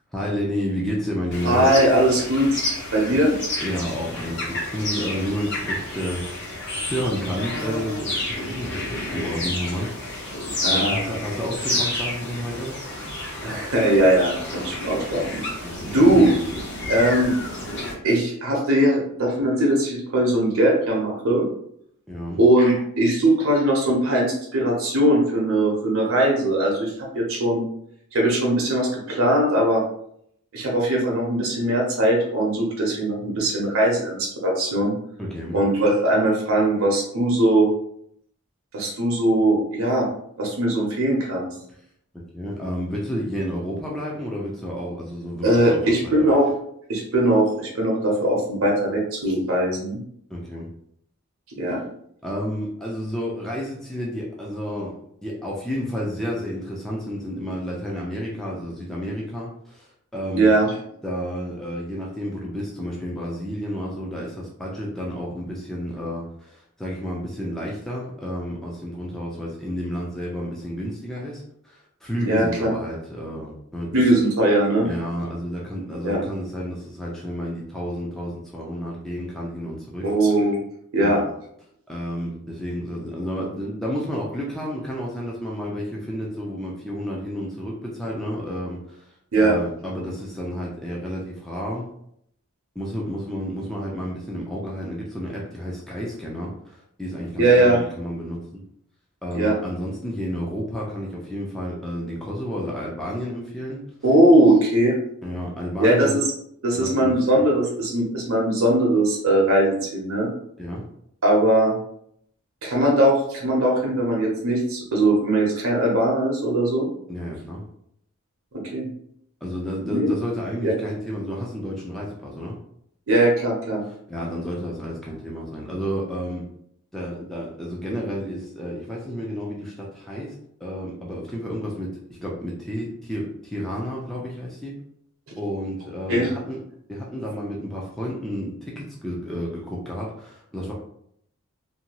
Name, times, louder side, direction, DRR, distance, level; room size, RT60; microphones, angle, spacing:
voice 1, 0.1-1.6 3.1-3.2 3.6-12.8 15.6-16.4 22.1-22.4 35.2-35.6 41.7-41.8 42.1-46.4 50.3-50.7 51.7-51.8 52.2-60.5 61.0-74.1 74.8-80.1 81.0-81.2 81.9-91.9 92.8-98.6 99.2-103.8 105.2-106.2 106.7-107.1 110.6-110.9 117.1-117.6 119.4-122.6 123.8-126.5 126.9-134.8 135.4-136.6 136.9-140.7, equal, ahead, -4 dB, 0.4 m, -31 dB
sound 1, 1.3-17.9, left 1 dB, 55° left, 1.0 m, -30 dB
voice 2, 1.4-2.6 2.9-3.3 10.6-11.1 13.4-15.4 15.8-16.3 16.9-17.3 18.0-21.4 22.4-27.6 28.1-29.8 30.5-34.9 35.5-37.7 38.7-40.1 40.4-41.5 45.4-46.5 46.9-50.0 51.6-51.8 60.3-60.7 72.2-72.5 73.9-74.9 76.0-76.2 80.0-80.6 80.9-81.2 89.3-89.6 97.4-97.8 99.3-99.6 104.0-104.9 105.8-106.2 106.6-110.3 111.2-111.7 112.6-116.9 118.7-118.9 119.8-120.1 120.6-120.7 123.1-123.8 136.1-136.3, right 1 dB, 65° right, -2 dB, 0.7 m, -20 dB
2.7 x 2.2 x 2.9 m, 0.70 s
head